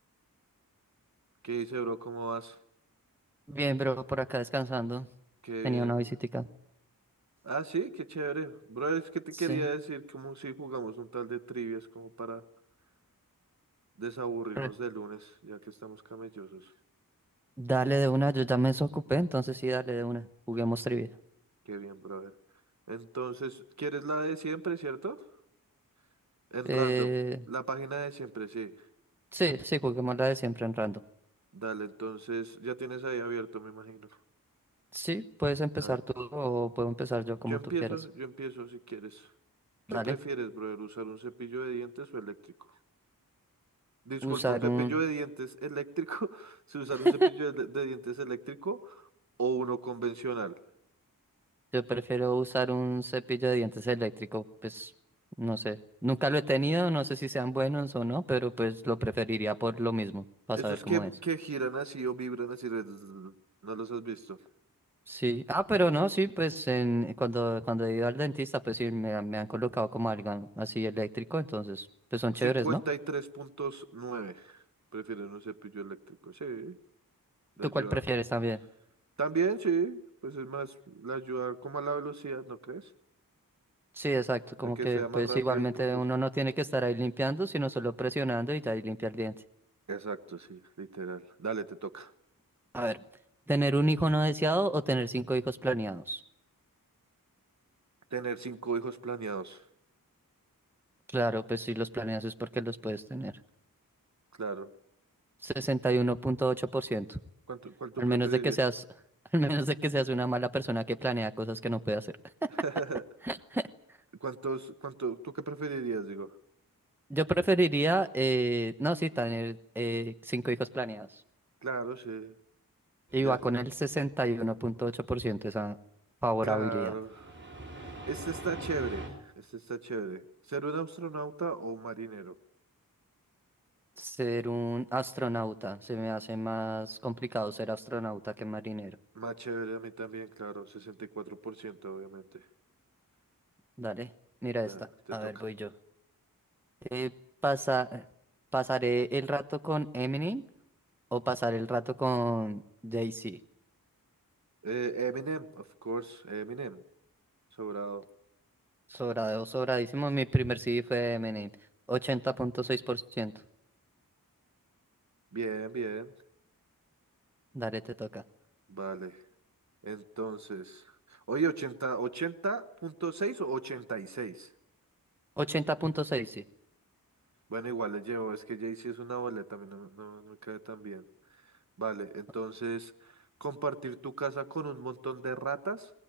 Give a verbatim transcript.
¿Qué dice, bro? ¿Cómo vas? Bien, bro, por acá descansando. Qué Tenía una bien. visitica. Ah, sí, qué chévere. Bro, es que te quería Sí, decir como si jugamos un tal de trivias como para desaburrirnos pero de lunes, ya que estamos camellosos. dale de una, yo ya me desocupé, entonces sí, dale de una. Juguemos trivia. Qué bien, brother. Entonces, ¿quieres la de siempre, cierto? En random. Eh, La página de siempre, sí. sí, sí, juguemos la de siempre en random. Dale, entonces ya tienes ahí abierto, me imagino. Sí, puedes empezar Dale. tú o puedo empezar yo Yo como tú quieras. empiezo, yo empiezo si quieres. ¿Qué Dale. prefieres, brother? ¿Usar un cepillo de dientes o eléctrico? Disculpa, un Usar cepillo de un... dientes eléctrico, si usar un cepillo de, de dientes eléctrico o uno convencional. Yo prefiero usar un cepillo de dientes eléctrico, pues no sé. Nunca lo he tenido, no sé si sean buenos o no, pero pues lo preferiría por lo mismo, para saber Esos cómo que, es. que giran así o vibran así, zzz, ¿no los has visto? Sí, ah, pero no, sí, pues en, cuando, cuando he ido al dentista, pues sí, me, han- me han colocado como algo así eléctrico, entonces, pues son chéveres, cincuenta y ¿no? tres punto nueve prefieren un cepillo eléctrico, sí, le ¿Tú cuál ayuda. prefieres también? También, sí, pues es más, le ayuda como a la velocidad, ¿no crees? Sí, exacto, A como que que sea más pues rápido el igualmente uno proceso. no tiene que estar ahí limpiando, sino solo presionando y ya ahí limpia el diente. Exacto, sí, literal. Dale, te toca. A ver, ¿tener un hijo no deseado o tener cinco hijos planeados? Tener cinco hijos planeados. Claro, pues si los planeas es porque los puedes tener. Claro. Sesenta y uno punto ocho por ciento. ¿Cuánto, cuánto Al menos de que preferirías? seas, al menos de que seas una mala persona que planea cosas que no puede hacer. ¿Cuántos, cuánto, tú qué preferirías, digo? Yo preferiría, eh, no, sí, tener eh, cinco hijos planeados. Claro, sí, Y de va con una. el sesenta y uno punto ocho por ciento esa favorabilidad. Claro. Este está chévere, este está chévere. ¿Ser un astronauta o un marinero? Ser un astronauta, se me hace más complicado ser astronauta que marinero. Más chévere a mí también, claro, sesenta y cuatro por ciento obviamente. Dale, mira Dale, esta. te A ver, toca. voy yo. Eh, pasa, ¿pasaré el rato con Eminem o pasar el rato con Jay-Z? Eh, Eminem, of course, Eminem. Sobrado. Sobrado, sobradísimo. Mi primer C D fue Eminem, ochenta punto seis por ciento. Bien, bien. Dale, te toca. Vale. Entonces, oye, ochenta ochenta punto seis o ochenta y seis. Ochenta punto seis, sí. Bueno, igual le llevo, es que Jay-Z es una boleta, a mí no, no me cae tan bien. Vale, entonces, compartir tu casa con un montón de ratas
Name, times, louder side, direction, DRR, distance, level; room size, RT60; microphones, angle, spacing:
voice 1, 1.4-2.6 5.4-6.1 7.4-12.4 14.0-16.6 21.7-22.3 22.9-25.2 26.5-27.1 27.5-28.7 31.5-34.1 35.8-36.0 37.5-39.3 39.9-42.3 44.1-47.1 47.4-49.0 49.4-50.5 60.5-63.3 63.6-64.4 72.4-74.6 74.9-76.8 77.6-78.0 79.2-82.8 84.6-86.0 89.9-92.1 98.1-99.6 104.4-104.7 107.5-108.6 112.6-113.0 114.2-116.3 121.6-122.3 123.2-123.4 126.4-127.2 128.1-130.2 130.5-132.3 139.1-142.2 144.7-144.8 145.2-145.4 154.6-156.8 157.6-158.0 165.3-166.1 168.7-169.2 169.8-170.8 171.3-174.5 177.5-181.0 181.8-182.9 183.4-185.9, right 4 dB, 50° right, 9 dB, 1.2 m, -35 dB
voice 2, 3.5-5.1 5.6-6.5 9.4-9.6 14.6-14.7 17.6-21.1 26.7-27.4 29.3-31.0 34.9-37.9 39.9-40.1 44.2-44.9 47.0-47.3 51.7-54.9 55.4-55.8 56.0-61.1 65.1-72.8 77.6-78.6 83.9-89.3 92.7-93.0 93.5-96.2 101.1-103.3 105.4-107.2 108.0-108.8 109.3-112.1 112.4-112.5 113.2-113.7 117.1-121.2 123.1-125.8 126.2-126.9 134.0-138.9 143.8-144.1 144.4-145.7 146.9-147.1 147.4-148.0 148.5-150.4 151.1-153.4 158.9-161.5 161.9-163.3 167.5-168.2 175.4-176.4, right 1 dB, 5° right, 9 dB, 1.1 m, -30 dB
sound 1, 123.1-124.2 127.0-129.1, right 2 dB, 30° right, 5.1 m, -43 dB
21.0 x 19.5 x 9.0 m, 0.73 s
wide cardioid pair, 85°, 35 cm